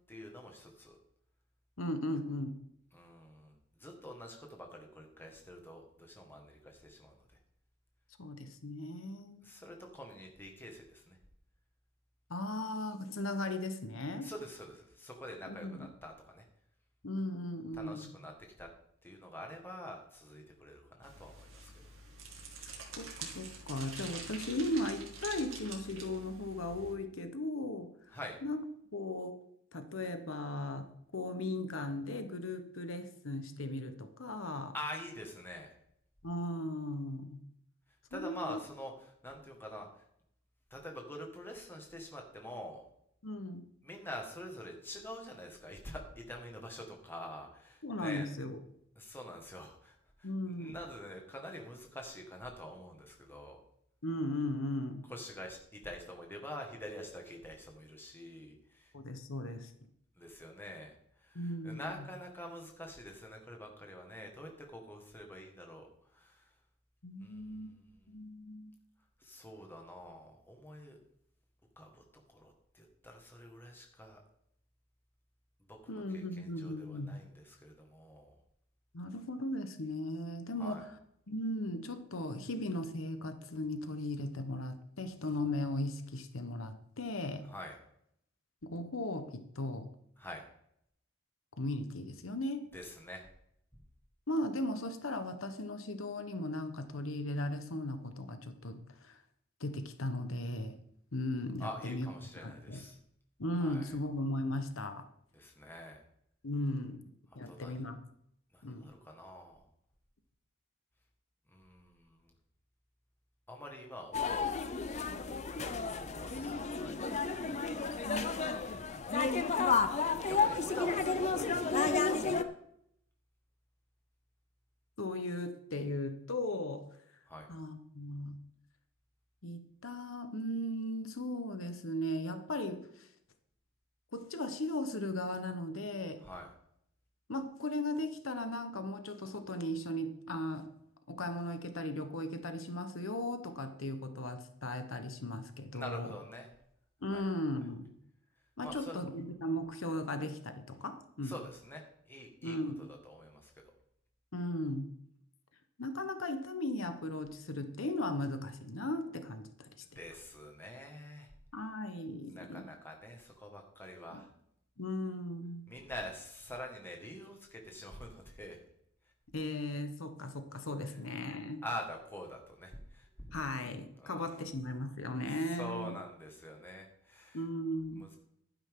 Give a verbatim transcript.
っていうのも一つ。うんうんうん。ずっと同じことばかり繰り返してるとどうしてもマンネリ化してしまうので、そうですね。それとコミュニティ形成ですね。ああ、つながりですね。そうですそうです。そこで仲良くなっうん。たとかね、うんうんう楽しくん。なってきたっていうのがあれば続いてくれるかなとは思いますけど。そっかそっか。じゃあ私今いち対いちの指導の方が多いけど、はい。なんかこう、例えば公民館でグループレッスンしてみるとか、ああ、いいですね。うん。そただまあ、れは、その、なんていうかな、例えばグループレッスンしてしまっても、うん。みんなそれぞれ違うじゃないですか。痛、痛みの場所とか、そうなんですね。よ。そうなんですよ。うん。なのでね、かなり難しいかなとは思うんですけど、うんうんうん。腰が痛い人もいれば、左足だけ痛い人もいるし、そうです、そうです。ですよね。うなかなん。か難しいですよね、こればっかりはね。どうやって克服すればいいんだろう。ううーん、んそうだな。思い浮かぶところって言ったらそれぐらいしか僕のうん経験上ではないんですけれども。なるほどですね。でも、はうん、ちょっと日々の生活に取り入れてもらって、人の目を意識してもらっい。て、はい。ご褒美とはい。コミュニティですよね。ですね。まあでもそしたら私の指導にもなんか取り入れられそうなことがちょっと出てきたので、うん、やあ、ってみよういいかもしれないでかなって、す。うん、すごくは思いました。い。ですね。うん、やってみあと何、ます。う何があるん。かな。うーん。あまり今思いつくことがないですけど。Lagi bawa. Ayo, isi kita hadir mas. Nah, yang di sini. そういうっていうと、はい。あいた、うん、そうですね。やっぱり、こっちは指導する側なので、はまあ、これができたらなんかもうちょっと外に一緒に、あ、お買い物行けたり旅行行けたりしますよとかっていうことは伝えたりしますけい。なるほどど、ね。うはいはいはい。ん。まあ、まあ、ちょっとそ、目標ができたりとか、うそうでん。すね。いい、いいことだうん。と思いますけど。うん。なかなか痛みにアプローチするっていうのは難しいなって感じたりしてます。ですね。はなかい。なかね、そこばっかりは。うん。みんなさらにね、理由をつけてしまうので、えー、そっかそっか、そうですね。ああだこうだとね。はい。かばってしまいますよね。そうなんですよね。うむん。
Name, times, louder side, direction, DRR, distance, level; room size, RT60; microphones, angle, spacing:
voice 1, 0.1-1.0 2.9-3.5 3.8-7.1 9.4-11.2 14.2-16.4 17.7-18.7 19.0-21.7 28.1-28.4 34.7-35.7 38.1-39.9 40.7-42.8 43.8-48.3 48.9-53.6 55.1-58.9 60.2-60.9 61.2-66.4 67.2-67.9 69.2-71.0 71.8-72.0 72.3-74.2 75.7-78.3 80.6-80.8 87.5-87.8 90.2-90.4 92.7-93.2 101.6-103.0 103.6-103.9 105.3-106.0 107.5-107.8 108.5-109.6 111.5-112.2 113.5-114.5 115.5-117.8 120.2-122.5 127.3-127.5 136.2-136.5 145.7-146.5 147.1-147.2 148.6-149.0 151.2-152.6 152.9-153.5 159.9-161.3 162.3-164.3 165.7-168.6 171.6-173.3 174.0-174.4 175.3-177.4 178.0-178.2, left 1 dB, 10° left, 1 dB, 1.8 m, -46 dB
voice 2, 1.8-2.6 8.2-9.5 12.3-14.3 15.5-15.9 17.0-18.1 22.7-27.9 28.4-28.6 28.9-29.4 29.7-34.7 36.2-37.4 38.1-38.6 43.2-43.7 47.8-48.6 50.2-50.8 54.0-55.1 58.9-59.7 61.3-62.1 67.0-67.7 68.1-68.7 75.9-77.2 78.9-80.8 81.3-87.4 88.6-89.9 91.6-92.6 94.3-99.2 99.6-100.8 101.1-102.1 102.4-102.8 103.4-105.0 106.4-107.0 107.3-108.0 108.6-108.9 118.0-118.3 125.0-126.8 127.5-128.4 129.4-133.1 134.1-136.2 137.3-140.7 141.1-146.1 147.0-147.9 148.6-151.4 152.4-152.8 154.3-154.9 155.8-159.8 161.5-162.7 164.1-164.2 164.8-165.7 169.3-171.6 173.3-176.0 177.3-178.1, left 1 dB, 90° left, 9 dB, 1.1 m, -37 dB
sound 1, 21.0-26.9, right 4 dB, 75° right, 2.6 m, -47 dB
sound 2, 114.1-122.4, left 4 dB, 35° left, 0.6 m, -32 dB
11.5 x 10.0 x 3.8 m, 0.71 s
head